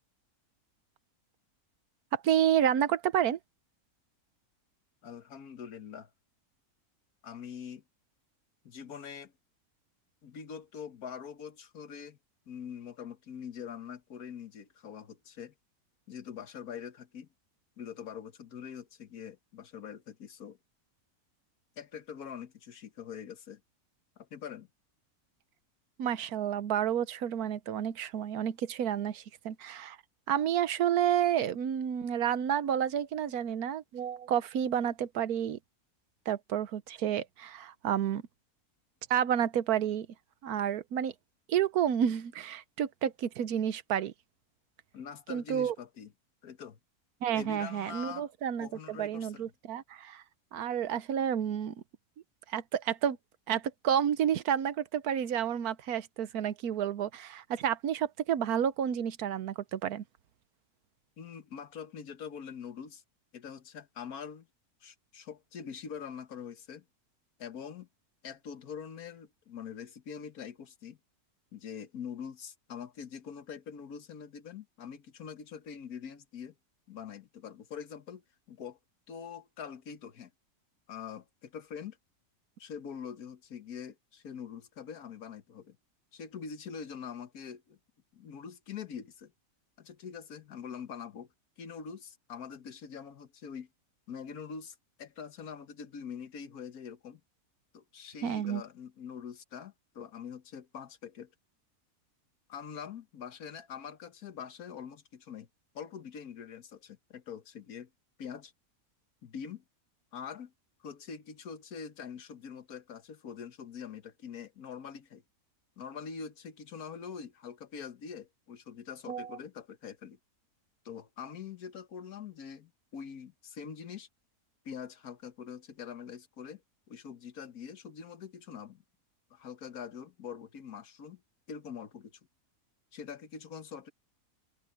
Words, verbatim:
আপনি রান্না করতে পারেন? আলহামদুলিল্লাহ। আমি জীবনে বিগত বারো বছরে উম মোটামুটি নিজে রান্না করে নিজে খাওয়া হচ্ছে। যেহেতু বাসার বাইরে থাকি, বিগত বারো বছর ধরেই হচ্ছে গিয়ে বাসার বাইরে থাকি। সো একটা একটা করে অনেক কিছু শিখা হয়ে গেছে। আপনি পারেন? মাশাআল্লাহ, বারো বছর মানে তো অনেক সময়, অনেক কিছুই রান্না শিখছেন। আমি আসলে উম, রান্না বলা যায় কিনা জানি না। কফি বানাতে পারি, তারপর হচ্ছে আম, চা বানাতে পারি, আর মানে এরকম টুকটাক কিছু জিনিস পারি। নাস্তার কিন্তু জিনিসপাতি, তাই তো? হ্যাঁ হেভি হ্যাঁ হ্যাঁ, রান্না নুডলস রান্না কখনো করতে ট্রাই পারি, করছেন? নুডলসটা। আর আসলে উম, এত এত এত কম জিনিস রান্না করতে পারি যে আমার মাথায় আসতেছে না কি বলবো। আচ্ছা, আপনি সব থেকে ভালো কোন জিনিসটা রান্না করতে পারেন? উম, মাত্র আপনি যেটা বললেন নুডলস, এটা হচ্ছে আমার স- সবচেয়ে বেশিবার রান্না করা হয়েছে। এবং এত ধরনের মানে রেসিপি আমি ট্রাই করছি যে নুডলস, আমাকে যে কোনো টাইপের নুডলস এনে দিবেন, আমি কিছু না কিছু একটা ইনগ্রেডিয়েন্টস দিয়ে বানাই দিতে পারবো। ফর এক্সাম্পল, গত কালকেই তো, হ্যাঁ, আহ, একটা ফ্রেন্ড, সে বলল যে হচ্ছে গিয়ে সে নুডলস খাবে, আমি বানাইতে হবে। সে একটু বিজি ছিল, এই জন্য আমাকে নুডলস কিনে দিয়ে দিছে। আচ্ছা ঠিক আছে, আমি বললাম বানাবো। কি নুডলস? আমাদের দেশে যেমন হচ্ছে ওই ম্যাগি নুডলস একটা আছে না, আমাদের যে দুই মিনিটেই হয়ে যায় এরকম, তো সেই হ্যাঁ হ্যাঁ। নুডলসটা, তো আমি হচ্ছে পাঁচ প্যাকেট আনলাম। বাসায় এনে আমার কাছে বাসায় অলমোস্ট কিছু নাই, অল্প দুইটা ইনগ্রেডিয়েন্টস আছে। একটা হচ্ছে গিয়ে পেঁয়াজ, ডিম, আর হচ্ছে কিছু হচ্ছে চাইনিজ সবজির মতো একটা আছে, ফ্রোজেন সবজি। আমি এটা কিনে নর্মালি খাই। নর্মালি হচ্ছে কিছু না হলেও ওই হালকা পেঁয়াজ দিয়ে ওই সবজিটা সটে করে তারপরে খাই ফেলি। তো আমি যেটা করলাম যে ওই সেম জিনিস, পেঁয়াজ হালকা করে হচ্ছে ক্যারামেলাইজ করে ওই সবজিটা দিয়ে, সবজির মধ্যে কিছু না, হালকা গাজর, বরবটি, মাশরুম, এরকম অল্প কিছু, সেটাকে কিছুক্ষণ সটে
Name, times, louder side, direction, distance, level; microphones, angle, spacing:
voice 1, 2.1-3.4 26.0-30.0 30.3-35.6 36.3-38.2 39.1-40.1 40.4-41.1 41.5-44.1 45.3-45.7 47.2-50.2 50.5-51.8 52.5-53.2 53.5-60.0 98.2-98.6 119.1-119.4, right 9 dB, 80° right, 1.3 m, -30 dB
voice 2, 5.0-6.1 7.2-7.8 8.6-9.3 10.2-12.2 12.5-15.5 16.1-17.3 17.8-20.6 21.8-23.6 24.2-24.7 44.9-46.1 46.4-46.8 47.3-48.3 48.6-49.5 61.2-63.0 63.3-64.5 64.8-66.8 67.4-67.9 68.2-71.0 71.5-76.5 76.9-78.2 78.5-78.8 79.1-80.3 80.9-82.0 82.6-85.8 86.1-87.8 88.1-89.3 89.8-91.3 91.6-93.7 94.1-97.2 97.7-101.3 102.5-105.5 105.7-107.9 108.2-108.5 109.2-109.6 110.1-110.5 110.8-115.2 115.8-120.2 120.8-124.1 124.6-126.6 126.9-128.8 129.3-131.2 131.5-132.2 132.9-133.9, left 7 dB, 80° left, 1.7 m, -44 dB
omnidirectional pair, 1.6 m